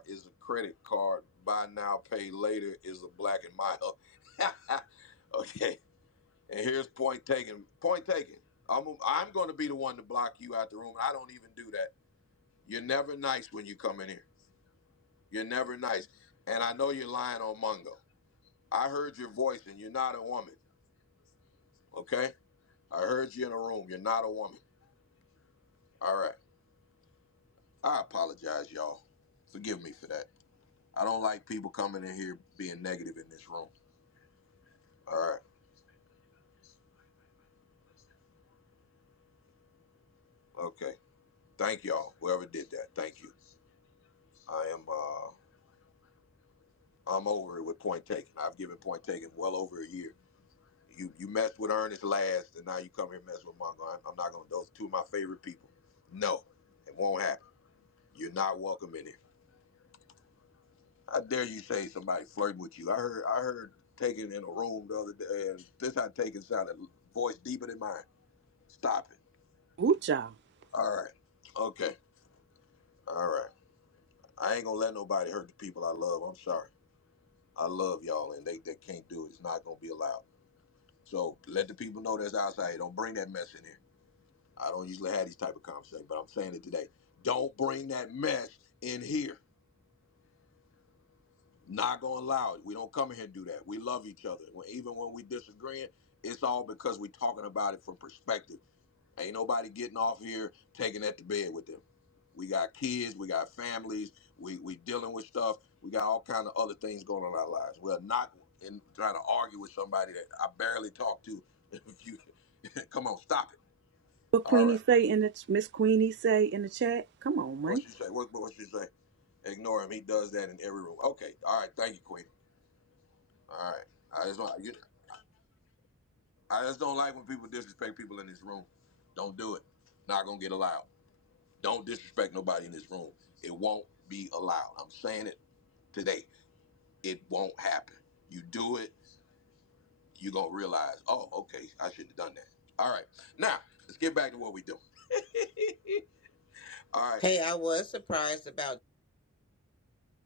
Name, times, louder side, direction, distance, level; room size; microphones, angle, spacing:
voice 1, 0.0-3.9 4.3-5.8 6.5-8.4 8.7-11.9 12.7-14.2 15.3-16.1 16.5-18.0 18.7-20.6 21.9-22.3 22.9-24.6 26.0-26.4 27.8-29.0 29.5-30.3 30.9-33.7 35.1-35.4 40.5-41.0 41.6-43.3 44.5-45.4 47.1-50.1 50.9-55.6 56.1-56.4 56.9-57.5 58.1-59.2 61.1-63.7 64.0-66.9 67.1-68.0 68.8-69.1 70.7-71.1 71.5-72.0 73.1-73.5 74.4-76.7 77.6-80.2 81.1-83.8 84.6-86.9 87.2-88.6 88.8-89.4 91.7-95.9 96.2-98.6 99.2-100.5 100.7-101.8 102.3-104.1 104.4-111.4 111.7-112.2 112.6-113.6 114.4-114.8 117.6-118.9 119.4-122.3 123.5-123.8 124.1-124.7 126.5-128.6 129.2-129.6 130.1-130.8 131.6-133.1 133.4-135.3 135.9-136.2 137.0-138.0 138.3-139.1 140.2-142.4 142.8-146.0 146.5-147.2, left 5 dB, 65° left, 0.5 m, -34 dB
voice 2, 69.8-70.3 114.3-117.8, right 6 dB, 55° right, 0.3 m, -27 dB
voice 3, 147.2-148.8, left 2 dB, 25° left, 0.6 m, -31 dB
2.8 x 2.2 x 3.0 m
head